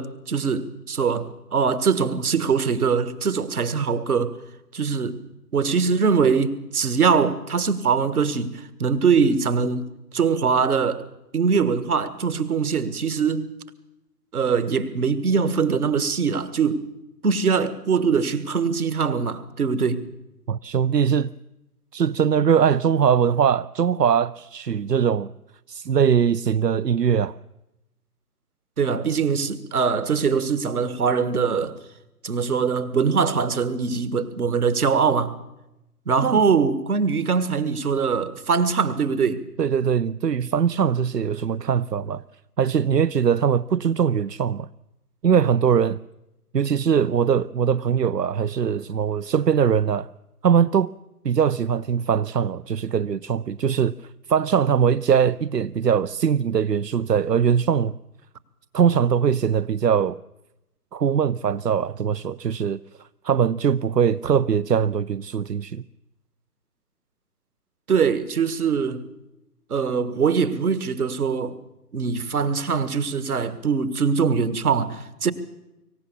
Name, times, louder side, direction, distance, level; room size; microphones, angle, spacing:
voice 1, 0.0-4.4 4.7-5.2 5.5-11.0 11.3-13.5 14.3-16.8 17.2-20.1 28.8-31.8 32.2-35.3 36.1-39.4 67.9-69.0 69.7-71.6 71.9-75.3, right 5 dB, 65° right, 1.8 m, -22 dB
voice 2, 20.5-21.3 21.9-25.3 25.7-27.3 36.2-36.4 39.6-42.2 42.6-44.7 45.2-46.0 46.5-50.1 50.4-50.9 51.2-58.0 58.7-60.2 60.9-62.8 63.2-65.8, right 7 dB, 85° right, 0.7 m, -21 dB
25.0 x 15.5 x 7.1 m
figure-of-eight pair, 135°, 48 cm